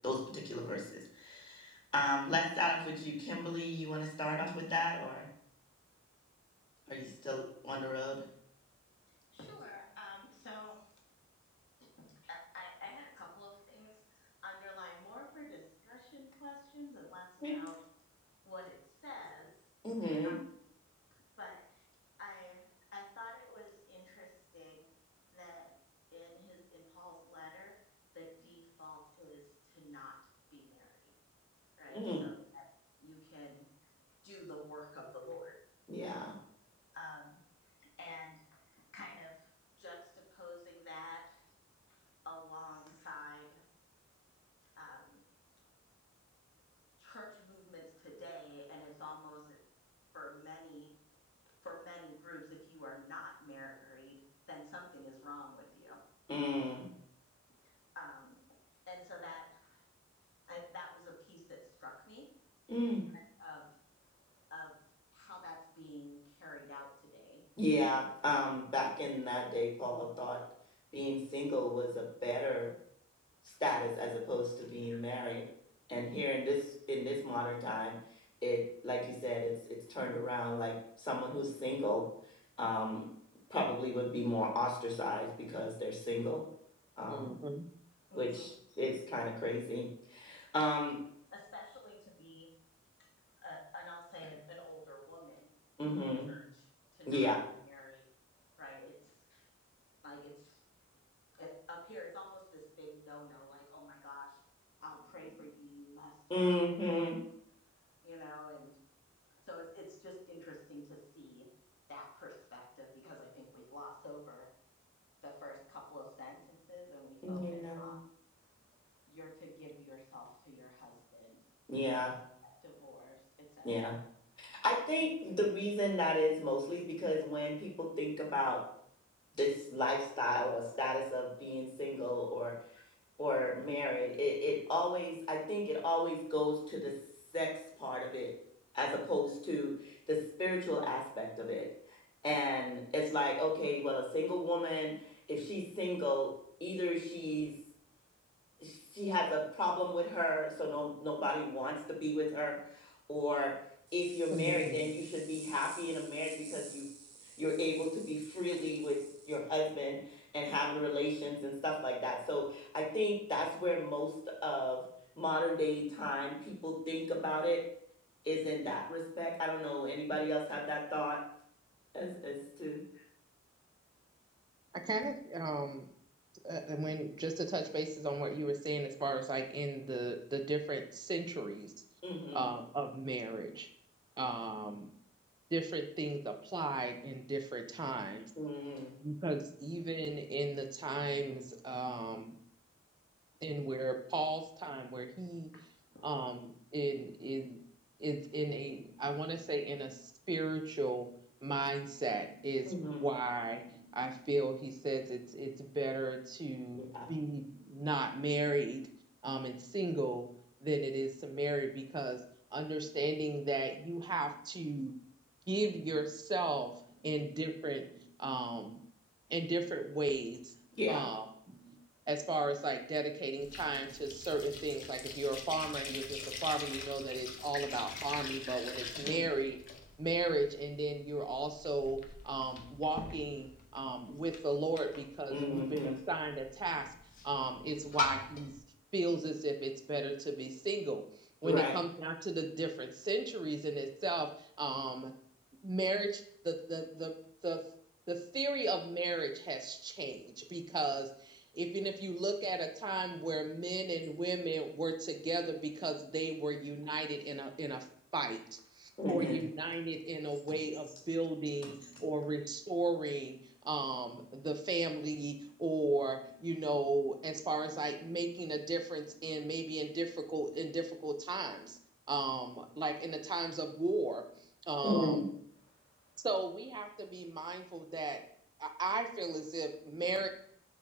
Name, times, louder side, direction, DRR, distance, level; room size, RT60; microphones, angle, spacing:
voice 1, 0.0-5.2 6.9-8.2 17.4-17.5 19.8-20.4 31.9-32.2 35.9-36.3 56.3-56.9 62.7-63.1 67.6-70.4 70.9-72.7 73.6-75.5 75.9-77.9 78.4-79.5 79.9-82.0 82.6-83.1 83.5-86.4 87.0-87.3 88.1-88.5 88.8-91.0 95.8-96.3 97.1-97.4 106.3-107.2 117.2-118.0 121.7-122.1 123.6-124.0 124.4-128.6 129.3-132.6 133.2-136.9 137.3-137.5 137.8-138.3 138.7-142.0 142.2-146.3 146.6-147.5 148.6-153.5 153.9-156.8 157.4-159.0 159.2-164.8 165.2-167.6 168.2-171.2 171.9-172.8 182.0-182.5 188.4-189.0 202.6-203.0 206.7-207.1 220.7-221.0 229.1-229.2 235.3-235.9 241.4-241.8 259.0-259.4 274.8-275.2, left 1 dB, 25° left, -1 dB, 1.6 m, -35 dB
voice 2, 9.3-10.9 11.8-17.8 18.4-19.5 20.2-20.4 21.4-21.9 22.2-24.9 25.3-25.7 26.1-27.8 28.1-30.2 30.5-31.1 31.8-32.6 33.0-33.6 34.2-35.6 36.2-36.3 36.9-37.4 37.8-39.5 39.8-41.4 42.2-43.6 44.7-45.2 47.0-49.6 50.1-50.9 51.6-54.2 54.5-56.0 57.9-58.4 58.9-59.8 60.5-62.3 63.4-63.7 64.5-64.8 65.1-67.4 73.5-73.6 74.9-75.1 88.1-88.8 90.5-90.8 91.3-92.5 93.0-93.1 93.4-95.5 95.9-97.3 97.6-98.1 98.6-99.5 100.0-100.6 101.3-104.4 104.8-106.7 107.0-107.1 108.0-108.8 109.4-111.5 111.9-114.5 115.2-118.1 119.1-121.4 122.0-122.1 122.6-124.0 172.9-173.1, left 2 dB, 60° left, -1 dB, 1.7 m, -51 dB
voice 3, 87.1-87.7 154.3-154.8 174.7-175.9 176.4-181.7 182.3-183.7 184.2-184.9 185.5-188.3 189.0-192.4 193.4-195.5 196.0-197.6 198.0-201.1 201.4-208.9 209.2-210.3 210.6-212.2 212.5-215.0 215.5-218.8 219.3-220.5 220.9-221.8 222.1-229.6 230.0-232.0 232.2-236.9 237.2-238.5 238.9-241.0 241.4-245.1 245.6-247.1 247.4-247.6 248.1-257.8 258.1-258.4 258.8-271.8 272.1-274.3 274.7-275.2 276.2-278.2 278.6-280.3, right 2 dB, 20° right, 7 dB, 0.6 m, -36 dB
sound 1, 153.9-159.4, right 6 dB, 65° right, 1.1 m, -52 dB
sound 2, 223.4-238.6, left 4 dB, 45° left, 0.8 m, -43 dB
5.6 x 4.6 x 4.7 m, 0.64 s
head